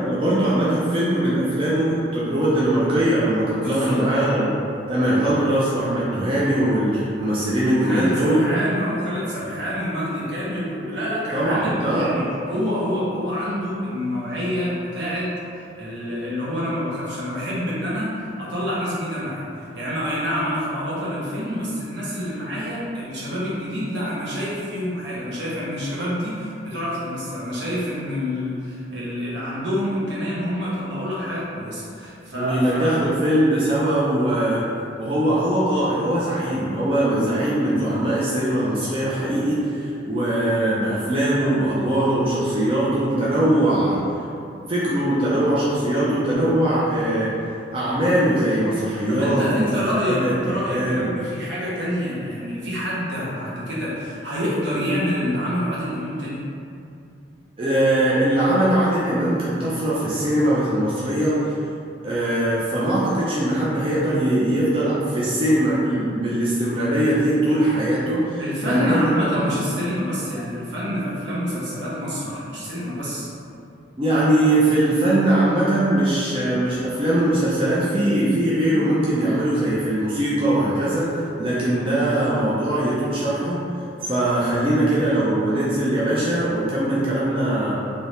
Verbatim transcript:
برضه عامة فيلم من الأفلام التجربة الدنماركية لما كانت ظاهرة معاها تامر حبرس وأحمد تهاني والممثلين الجداد خالد دول. سرحان اه خالد سرحان ومجدي كامل و... لا لا كان طبعا عامل دور. ده هو هو هو عنده النوعية بتاعت ال- اللي هو انا ما بخافش، انا بحب ان انا اطلع ناس جديدة معايا. يعني انا اي نعم انا هبقى بطل الفيلم، بس الناس اللي معايا الشباب الجديد لا انا شايف فيهم حاجة، انا شايف ان الشباب دي بتعرف تمثل، انا شايف ان ال- ال- اللي عندهم امكانية ان هم يطلعوا لك حاجة كويسة. ف ف وبينجحوا الفيلم سوا و- وهو هو قائد، هو زعيم، هو زعيم من زعماء السينما المصرية حقيقي، وبأفلامه بأدواره بشخصياته بتنوع فكره، تنوع شخصياته، تنوع آه، أعماله زي طب انت مسرحيات انت رأيك مسلسلات انت رأيك أفلام. ان في حاجة تانية، يعني في حد بعد كده هيقدر يعمل اللي عمله عادل امام تاني؟ آه، اللي عمله عادل إمام كان طفرة في السينما المصرية. آه، فما اعتقدش ان حد هيقدر ي- يفضل في السينما بال- بالاستمرارية دي طول حياته. الفن عامة لان مش السينما بس، يعني الفن في افلام مسلسلات مسرح مش سينما بس. يعني في الفن عامة مش مش افلام ومسلسلات، في في غيره ممكن يعملوا زي في الموسيقى وهكذا، لكن ده موضوع يطول شرحه. فخلينا كده لو ننزل يا باشا ونكمل كلامنا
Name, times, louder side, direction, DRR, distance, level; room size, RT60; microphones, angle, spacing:
voice 1, 0.1-4.5 4.9-8.4 9.4-9.5 11.3-12.1 32.3-34.6 35.0-44.0 44.7-47.3 47.7-49.7 50.1-50.4 50.7-51.1 57.6-61.5 62.0-69.6 74.0-83.6 84.0-87.7, right 1 dB, 30° right, -9 dB, 0.4 m, -21 dB
voice 2, 3.6-4.0 7.7-15.3 15.5-32.9 49.1-56.4 68.4-73.3, equal, 75° right, -8 dB, 1.0 m, -27 dB
2.8 x 2.7 x 3.2 m, 2.6 s
head